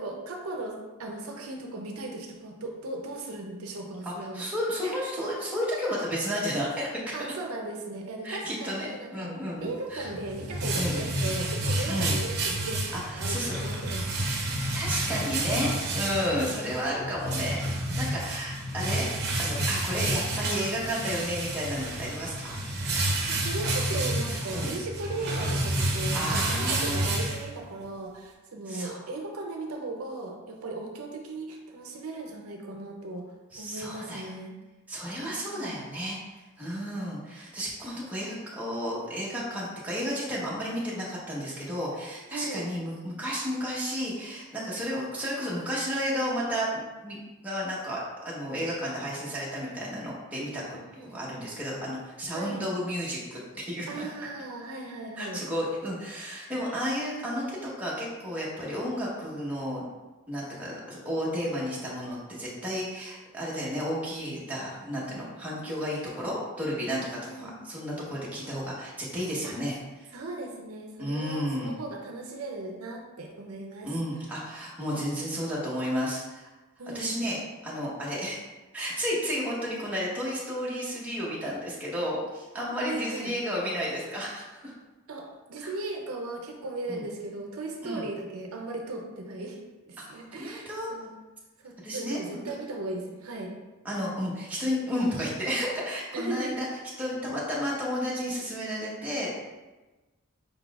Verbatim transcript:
こう過去の、あの作品とか見たい時とかどどどうするんでしょうか、それあ、は。そその人そういう時はまた別なんじゃない？なんかあ、そうなんですね。え、きっとね。うんう確かになんかんうん。映画館で見たことないやつを別に映画館で見るっていう機会あ、があるそうそう。ので、確かにね。うん、それはあるかもね。なんか、あれあの、あ、これやっぱり映画館だよね、みたいなのってありますか？それこそなんかミュージカル映画とかってあ今までありすぎたから、そその映画館で見た方がやっぱり音響的に楽しめるんじゃないかなと思いまそうだよ。すね。それはそうだよね。うん。私、今度映画を、映画館っていうか、映画自体もあんまり見てなかったんですけど、確かはい。にむ昔々、なんかそれを、それこそ昔の映画をまた、みが、なんか、あの、映画館で配信されたみたいなのって見たことがあるんですけど、あの、サウンド・オブ・はい。ミュージックっていう、ああ、はいはいはい。すごい。うん。でも、ああいう、あの手とか結構やっぱり音楽の、なんていうか、をテーマにしたものって絶対、あれだよね、大きいだ、なんていうの、反響がいいところ、ドルビーなんとかとか、そんなところで聞いた方が絶対いいですよあ、ね。そうですね。うそれはその方がん。楽しめるなって思います。うん。あ、もう全然そうだと思います。うん。私ね、あの、あれ、ついつい本当にこの間、トイ・ストーリースリーを見たんですけど、あんまりディズニーはいはい。映画を見ないですか？あ、ディズニー映画は結構見るんですうん。けど、トイ・ストーリーだうん。けあんまり通ってないですね。本そう、そう、でも絶当私ね、対見た方がいいですね。はい。あの、うん、人に、うんとか言って、この間、人にたまたま友達に勧められて、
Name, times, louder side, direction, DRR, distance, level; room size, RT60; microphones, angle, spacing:
voice 1, 0.0-4.5 4.8-5.0 7.1-9.3 9.6-12.9 13.1-14.6 23.3-33.3 33.5-34.5 35.2-35.8 42.3-42.6 50.6-51.2 52.3-52.6 53.9-55.4 67.0-67.5 69.4-69.6 70.1-73.9 76.8-77.3 82.7-83.4 85.1-89.6 89.9-91.1 91.6-93.6 96.1-96.6, right 2 dB, 80° right, 2 dB, 0.6 m, -37 dB
voice 2, 4.0-7.1 8.2-10.1 10.7-11.0 11.9-12.2 12.9-13.6 14.7-17.6 18.0-19.1 19.4-22.6 24.5-24.7 26.1-27.0 28.7-29.0 33.5-34.3 34.9-36.2 36.6-47.2 47.4-50.6 51.0-54.1 55.2-59.9 60.3-69.8 71.0-71.8 73.8-76.5 76.9-77.4 77.6-78.4 78.7-84.7 85.6-85.7 86.9-87.0 87.8-88.1 90.0-90.9 91.8-92.2 92.5-92.6 93.8-96.7 97.0-99.3, equal, 5° right, -7 dB, 1.0 m, -32 dB
sound 1, 10.0-27.8, right 1 dB, 50° right, 0.8 m, -30 dB
5.1 x 3.9 x 2.4 m, 1.1 s
head